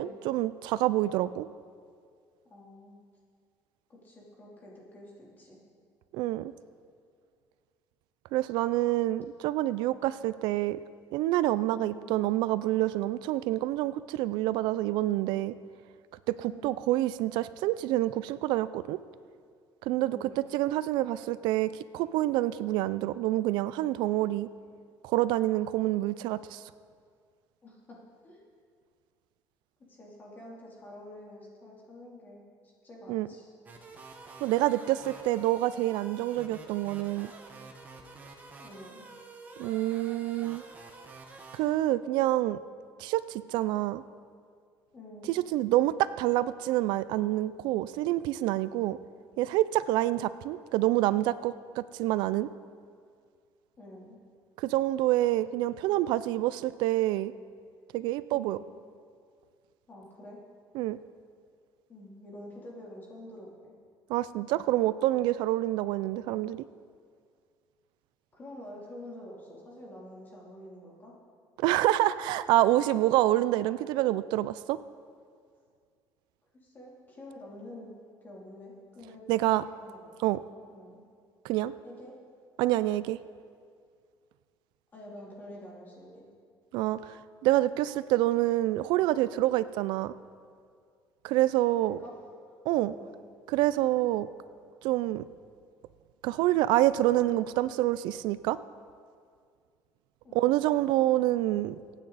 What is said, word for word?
좀 작아 보이더라고. 아, 그치. 그렇게 느낄 수도 있지. 응. 그래서 나는 저번에 뉴욕 갔을 때 옛날에 엄마가 입던 엄마가 물려준 엄청 긴 검정 코트를 물려받아서 입었는데 그때 굽도 거의 진짜 십 센티미터 되는 굽 신고 다녔거든? 근데도 그때 찍은 사진을 봤을 때 키 커 보인다는 기분이 안 들어. 너무 그냥 한 덩어리 걸어 다니는 검은 물체 같았어. 그치. 자기한테 잘 어울리는 스타일 찾는 게 쉽지가 응. 않지. 그리고 내가 느꼈을 때 너가 제일 안정적이었던 거는 음, 음, 그 그냥 티셔츠 있잖아. 음, 티셔츠인데 너무 딱 달라붙지는 마- 않고 슬림 핏은 아니고 그냥 살짝 라인 잡힌? 그러니까 너무 남자 것 같지만 않은 음. 그 정도의 그냥 편한 바지 입었을 때 되게 예뻐 보여. 아, 그래? 응. 음, 이런 피드백은 처음 들어보네. 아 진짜? 그럼 어떤 게 잘 어울린다고 했는데 사람들이? 그런 말 들어본 적 없어. 사실 나는 옷이 안 어울리는 걸까? 아 옷이 뭐가 어울린다 이런 피드백을 못 들어봤어? 글쎄, 기억에 남는 게 없네. 그냥 내가 어 어, 그냥 이게 아니 아니야 이게 아니야 그냥 별 얘기 아니었어 이게. 아 내가 느꼈을 때 너는 허리가 되게 들어가 있잖아. 그래서 내가? 어 그래서 좀 그 허리를 아예 드러내는 건 부담스러울 수 있으니까 어느 정도는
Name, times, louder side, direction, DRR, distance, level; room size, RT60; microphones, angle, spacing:
voice 1, 0.0-1.5 6.1-6.5 8.3-10.8 11.1-15.5 16.3-19.0 19.8-24.5 25.0-26.6 33.1-33.3 34.4-37.3 39.6-40.6 41.5-42.6 43.0-44.0 45.3-49.0 49.4-52.5 54.6-57.3 57.9-58.6 60.7-61.0 64.1-66.7 71.6-74.8 79.3-79.6 80.2-80.4 81.4-81.7 82.6-83.2 86.7-90.1 91.2-92.0 92.7-92.9 93.5-94.3 94.8-95.2 96.2-98.6 100.3-101.8, right 15 dB, 75° right, 15 dB, 0.4 m, -27 dB
voice 2, 2.4-3.1 3.9-5.6 11.7-12.2 16.4-16.8 20.0-20.4 27.6-28.0 28.2-28.4 29.9-32.5 32.8-33.5 34.6-34.9 38.6-39.0 44.9-45.3 53.8-54.2 58.3-58.7 59.9-60.4 61.9-63.7 68.3-71.1 76.5-77.9 78.2-80.2 80.7-81.1 81.8-82.2 84.9-86.2 91.9-92.3 92.8-93.1 100.2-100.5, left 1 dB, 25° left, -4 dB, 3.2 m, -47 dB
sound 1, 33.7-41.6, right 3 dB, 20° right, 1.4 m, -48 dB
23.5 x 9.3 x 4.1 m, 2.2 s
cardioid pair, 165°, 8 cm